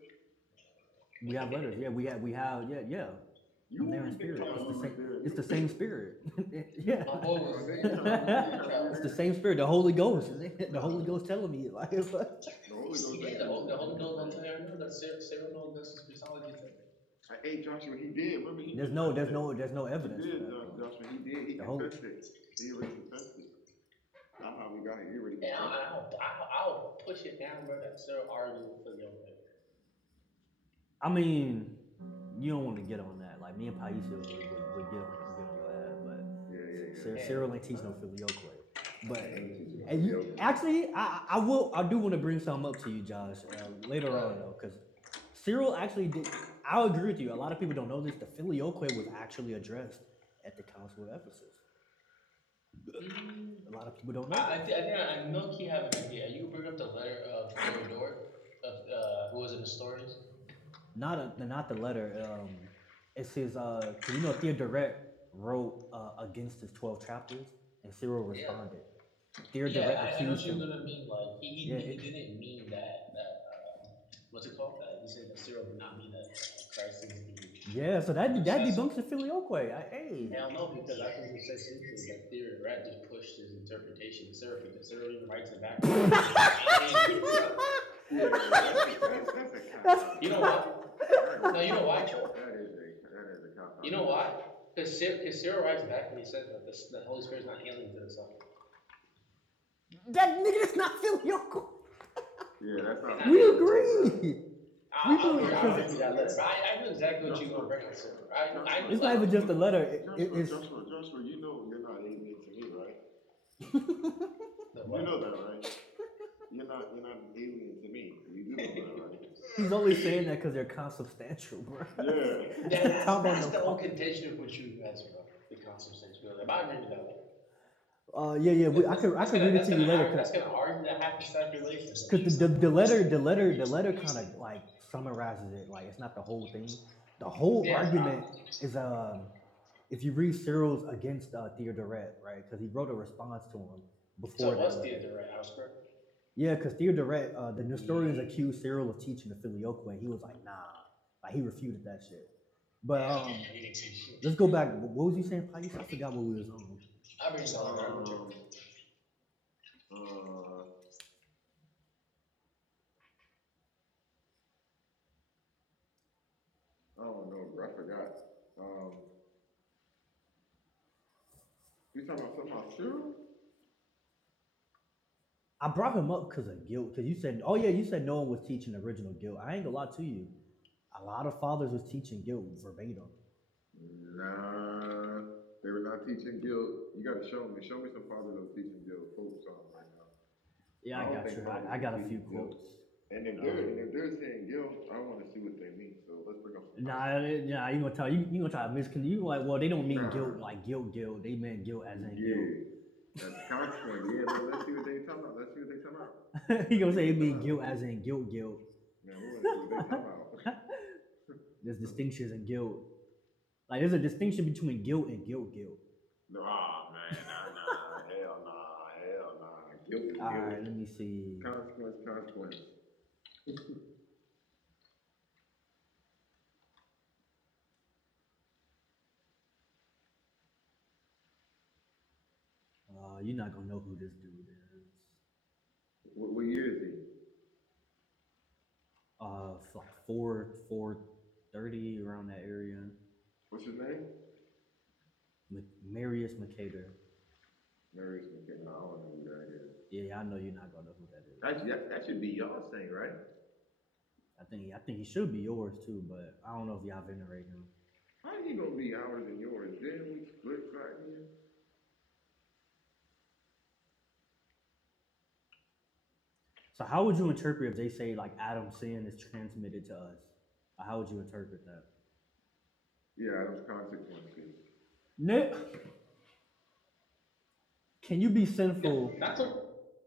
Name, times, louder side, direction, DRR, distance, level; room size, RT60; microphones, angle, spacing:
voice 1, 1.2-3.2 3.8-4.5 4.8-4.9 5.2-7.3 7.8-8.7 9.0-12.6 18.7-20.7 21.0-21.1 21.6-21.9 22.8-22.9 24.3-24.5 31.0-31.7 32.3-36.2 37.0-38.3 39.0-39.3 39.9-44.5 45.4-46.3 46.6-50.0 50.4-51.5 52.8-53.0 53.7-54.4 60.9-62.7 63.2-65.0 65.3-67.5 67.8-68.8 69.4-70.6 71.7-72.0 75.4-75.5 77.7-80.4 85.8-89.4 89.8-90.6 91.0-91.8 100.0-102.5 103.2-104.4 105.0-105.8 108.9-110.6 113.6-114.7 115.6-116.5 116.8-116.9 119.6-122.3 122.8-123.8 128.1-130.3 132.1-136.8 137.2-138.2 138.6-139.3 139.9-143.8 144.2-144.9 146.4-150.8 151.2-152.3 152.8-153.4 154.2-156.8 175.6-180.3 180.9-183.1 190.8-192.5 193.4-193.5 196.8-202.4 203.1-204.6 206.3-208.6 209.2-210.0 210.5-211.0 211.6-212.8 213.7-215.8 217.1-218.0 220.2-221.5 232.9-234.4 239.2-239.8 240.1-241.0 241.5-242.9 245.5-246.9 249.9-251.3 254.5-257.6 266.8-270.2 270.8-271.8 275.2-275.9 278.0-279.1, equal, 5° left, 8 dB, 0.4 m, -32 dB
voice 2, 3.7-5.7 6.8-7.0 7.4-9.2 10.1-11.1 12.7-14.4 17.2-19.4 20.0-22.2 22.6-23.5 24.4-25.7 36.5-37.5 38.3-38.4 38.7-40.5 42.8-42.9 43.3-43.9 45.0-45.2 46.1-46.5 48.9-49.6 50.7-50.8 52.1-52.2 53.0-53.2 57.5-57.9 60.1-60.2 62.2-63.0 63.8-64.5 69.3-69.6 76.3-76.8 77.4-77.5 80.2-80.4 87.1-87.4 88.1-88.8 89.0-90.5 91.2-91.6 92.4-94.3 102.6-104.1 105.4-106.4 107.3-108.1 108.5-109.5 110.0-112.9 114.8-115.6 116.5-119.2 122.0-122.7 123.2-123.5 157.6-158.4 159.9-160.7 167.0-168.1 168.6-169.0 171.9-173.1 183.7-185.2 185.6-190.1 190.9-192.5 193.1-197.0 198.9-199.0 199.9-200.4 201.9-202.7 203.2-206.1 206.9-207.5 209.0-210.4 211.8-211.9 216.3-220.5 221.4-222.6 223.5-223.8 236.1-237.0 239.8-240.0 243.5-244.0 247.9-249.7 251.4-253.2 258.2-261.2 273.2-274.5, left 2 dB, 65° left, 7 dB, 1.1 m, -40 dB
voice 3, 4.4-4.8 7.1-9.0 12.4-12.5 12.9-16.7 25.4-29.4 34.2-34.4 37.1-38.0 39.1-39.9 40.2-40.4 44.1-44.3 53.0-53.6 54.3-58.1 58.6-61.0 68.3-68.5 69.7-73.8 74.3-77.7 78.5-78.8 80.3-87.5 90.2-90.7 91.5-92.3 93.8-94.4 94.8-98.3 103.1-104.1 104.9-109.4 114.7-115.1 118.6-118.7 119.4-120.2 122.6-125.2 125.5-127.2 128.7-128.8 129.3-132.2 134.0-134.1 135.8-135.9 136.7-136.8 137.6-138.1 138.5-138.6 144.3-145.7 147.6-148.6 152.9-154.3 155.9-156.0 157.0-158.8 160.0-160.1 278.8-279.5, left 2 dB, 40° left, 2 dB, 2.1 m, -36 dB
sound 1, 32.0-37.4, right 5 dB, 85° right, 0.9 m, -44 dB
15.5 x 5.4 x 5.8 m, 0.94 s
head